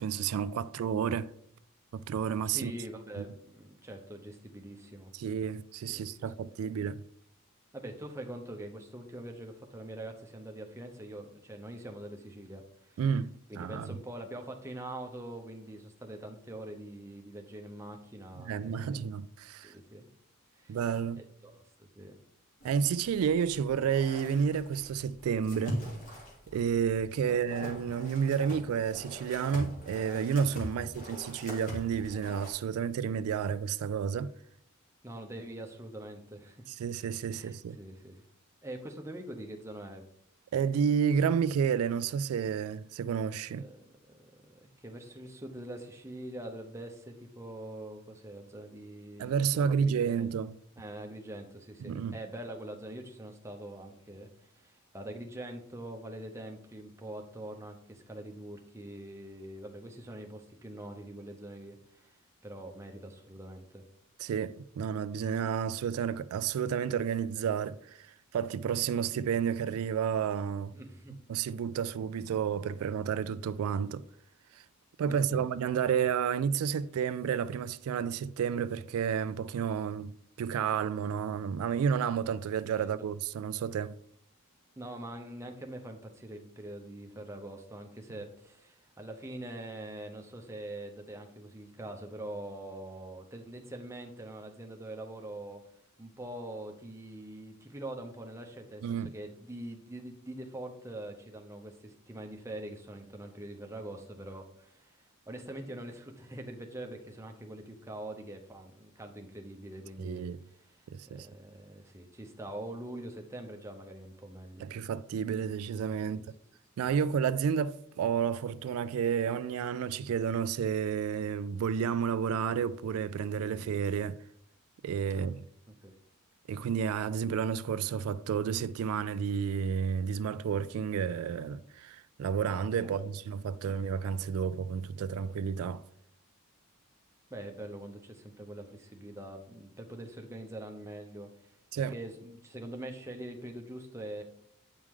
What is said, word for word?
penso siano quattro ore, quattro ore massimo. Sì, vabbè, mh, certo, gestibilissimo. Sì, sì, sì, Sì. strafattibile. Vabbè, tu fai conto che questo ultimo viaggio che ho fatto con le mie ragazze siamo andati a Firenze, io, cioè noi siamo della Sicilia, Mm. quindi penso Ah, un po', l'abbiamo fatto in auto, quindi sono state tante ore di, di viaggio in macchina, eh, immagino. sì, sì, Bello. è tosto, sì. Eh, in Sicilia io ci vorrei venire questo settembre, eh, che il mio migliore amico è siciliano e io non sono mai stato in Sicilia, quindi bisogna assolutamente rimediare a questa cosa. No, lo devi assolutamente. Sì, sì, sì, sì, sì. Sì, sì. E questo tuo amico di che zona è? È di Gran Michele, non so se, se conosci. Eh, che verso il sud della Sicilia dovrebbe essere tipo, cos'è, la zona È di verso Agrigento. Agrigento. Eh, Agrigento, sì, sì. È Mm. bella quella zona, io ci sono stato anche ad Agrigento, Valle dei Templi, un po' attorno, anche Scala di Turchi. Vabbè, questi sono i posti più noti di quelle zone lì, però merita assolutamente. Sì, no, no, bisogna assolutamente, assolutamente organizzare. Infatti, il prossimo stipendio che arriva lo si butta subito per prenotare tutto quanto. Poi pensavamo di andare a inizio settembre, la prima settimana di settembre, perché è un pochino più calmo, no? Ah, io non amo tanto viaggiare ad agosto, non so te. No, ma neanche a me fa impazzire il periodo di Ferragosto, anche se alla fine, non so se da te è anche così il caso, però tendenzialmente no, l'azienda dove lavoro un po' ti, ti pilota un po' nella scelta, nel senso Mm. che di, di- di default eh, ci danno queste settimane di ferie che sono intorno al periodo di Ferragosto, però onestamente io non le sfrutterei per viaggiare perché sono anche quelle più caotiche e fa un caldo incredibile, quindi Sì, sì, sì, sì. eh, sì, ci sta, o luglio, settembre già magari è un po' È meglio. più fattibile decisamente. No, io con l'azienda ho la fortuna che ogni anno ci chiedono se vogliamo lavorare oppure prendere le ferie. Ah, E, ok. e quindi, ad esempio, l'anno scorso ho fatto due settimane di, di smart working eh, lavorando e poi mi sono fatto le mie vacanze dopo con tutta tranquillità. Beh, è bello quando c'è sempre quella flessibilità mh, per potersi organizzare al meglio, Sì. perché s- secondo me scegliere il periodo giusto è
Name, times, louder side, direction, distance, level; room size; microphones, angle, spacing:
voice 1, 0.0-1.3 1.9-2.7 3.2-3.3 5.1-7.0 13.0-13.3 13.5-14.0 18.4-19.7 20.7-21.2 22.6-25.8 26.5-34.3 36.7-37.8 40.5-43.6 49.2-50.5 51.8-52.1 64.2-70.7 71.3-74.0 74.5-74.6 75.0-84.0 98.8-99.1 110.0-110.4 110.9-111.3 114.6-116.2 116.8-124.2 124.8-125.5 126.5-135.8 141.7-141.9, right 7 dB, 80° right, 0.3 m, -31 dB
voice 2, 2.5-5.1 5.9-6.2 7.7-13.0 13.5-19.0 19.6-20.1 20.5-20.8 21.2-21.5 21.8-22.1 27.3-27.4 30.7-30.9 35.0-36.6 37.3-38.2 38.6-40.0 43.5-50.3 50.8-62.2 62.4-63.8 70.7-71.1 75.1-75.5 84.8-95.6 96.0-105.0 105.3-110.8 111.1-114.7 116.0-116.3 125.1-125.3 125.8-125.9 132.8-133.1 137.3-141.6 141.9-144.2, right 1 dB, 15° right, 0.7 m, -44 dB
sound 1, 22.6-32.5, equal, 40° left, 2.1 m, -43 dB
8.7 x 4.7 x 3.6 m
head